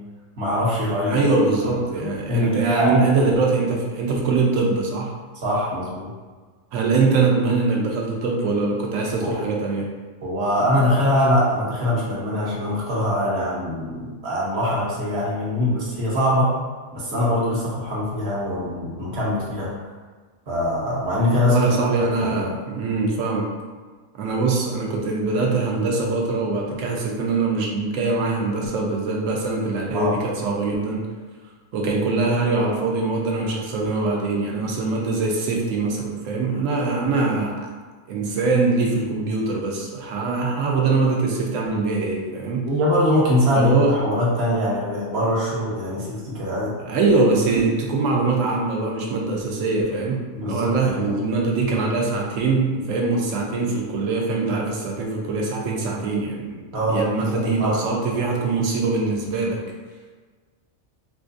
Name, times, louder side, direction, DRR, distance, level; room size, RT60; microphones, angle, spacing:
voice 1, 0.4-1.2 1.6-3.0 5.4-6.1 9.2-9.3 10.2-16.5 16.9-19.7 20.5-21.6 22.0-22.5 29.9-30.2 42.6-46.7 50.3-51.2 56.7-57.8, left 1 dB, 60° right, -6 dB, 1.0 m, -23 dB
voice 2, 1.0-5.1 6.7-9.9 21.4-23.5 24.2-31.0 31.7-37.7 38.1-42.7 43.6-44.0 46.9-59.6, right 3 dB, 85° right, -1 dB, 1.0 m, -23 dB
3.8 x 2.5 x 2.5 m, 1.4 s
omnidirectional pair, 1.3 m